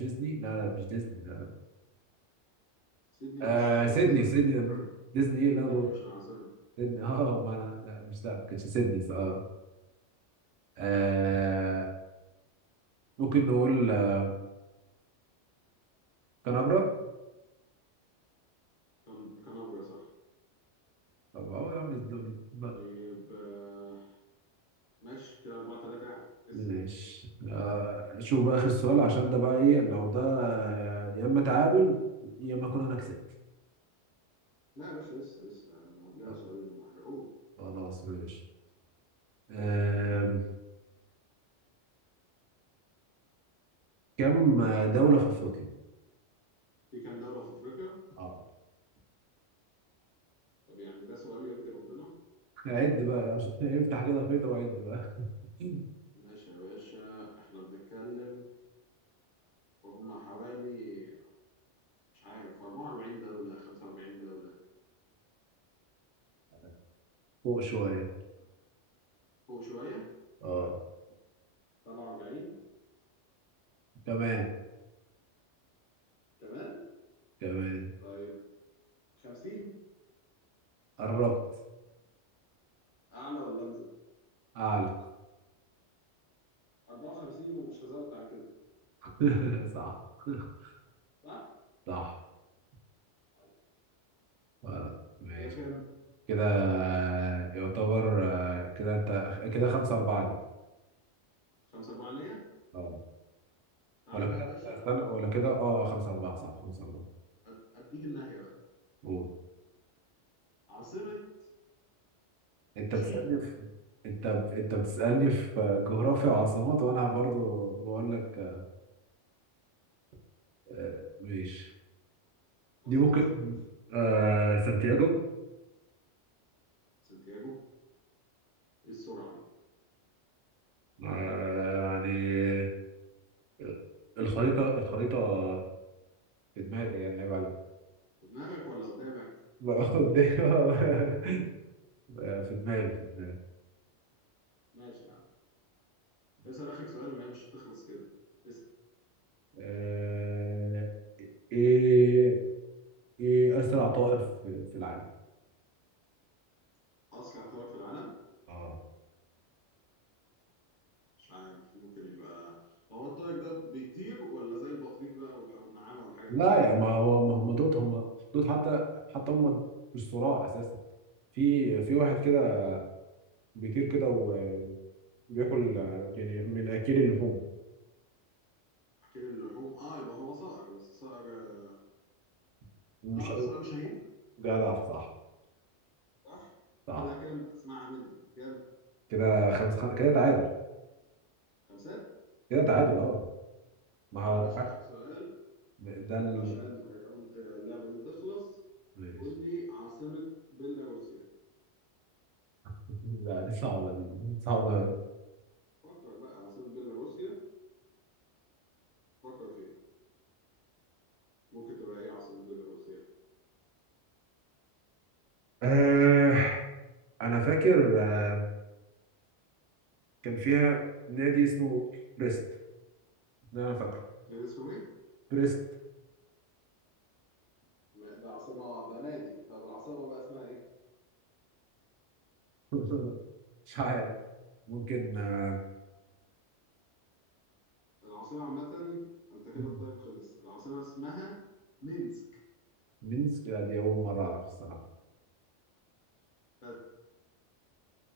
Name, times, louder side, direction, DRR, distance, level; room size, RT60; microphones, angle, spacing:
voice 1, 0.0-1.5 3.4-4.8 5.1-5.9 6.8-9.4 10.8-11.9 13.2-14.3 16.4-16.9 21.3-22.7 26.5-32.0 32.2-33.2 37.6-38.4 39.5-40.5 44.2-45.7 48.2-48.3 52.6-55.1 55.6-55.9 67.4-68.1 70.4-70.7 74.1-74.5 77.4-77.9 81.0-81.3 84.5-84.9 89.2-89.9 90.3-90.7 91.9-92.1 94.6-94.9 95.2-95.5 96.3-100.4 102.7-103.0 104.1-104.3 104.6-107.0 109.0-109.3 112.8-113.4 114.0-118.6 120.7-121.7 122.9-123.6 123.9-125.2 131.0-132.7 133.6-133.7 134.2-135.6 136.6-137.5 139.6-141.5 142.1-143.3 149.6-150.9 151.2-152.4 153.2-155.0 158.5-158.8 166.3-168.1 168.3-168.9 169.1-169.7 169.9-170.6 171.4-172.8 173.5-174.7 175.3-177.4 183.0-183.5 184.4-185.1 186.9-187.0 189.1-190.5 192.5-193.2 194.1-194.6 195.8-196.5 199.0-199.2 203.0-204.9 215.6-216.6 217.2-218.4 220.2-220.8 221.1-221.8 222.2-222.4 223.5-223.9 225.3-225.6 232.7-233.2 233.7-234.1 234.7-235.6 239.6-239.8 243.0-244.8, right 3 dB, 90° right, 1 dB, 0.9 m, -28 dB
voice 2, 3.2-4.3 4.6-4.9 5.7-6.5 19.1-20.1 22.6-24.2 25.0-26.7 34.8-37.3 46.9-48.0 50.7-52.1 56.1-58.5 59.8-61.2 62.1-64.5 69.5-70.1 71.8-72.5 76.4-76.8 78.0-78.4 79.2-79.7 83.1-83.9 86.9-88.5 91.2-91.4 93.3-93.5 95.4-95.8 101.7-102.4 104.1-104.9 107.4-108.5 110.7-111.2 112.9-113.3 122.8-123.5 127.1-127.6 128.8-129.4 138.2-139.3 144.7-145.2 146.4-148.1 148.4-148.6 157.1-158.1 161.2-162.6 162.9-166.4 179.0-181.8 183.1-184.1 186.2-186.5 187.0-188.6 191.7-192.0 194.2-195.4 196.3-198.5 199.2-201.3 205.8-207.4 209.2-209.7 211.5-213.0 224.3-224.9 227.9-230.6 238.0-239.0 239.3-241.4 241.8-242.2 246.6-246.7, equal, 50° left, -5 dB, 0.8 m, -43 dB
2.9 x 2.1 x 2.4 m, 1.0 s
omnidirectional pair, 1.2 m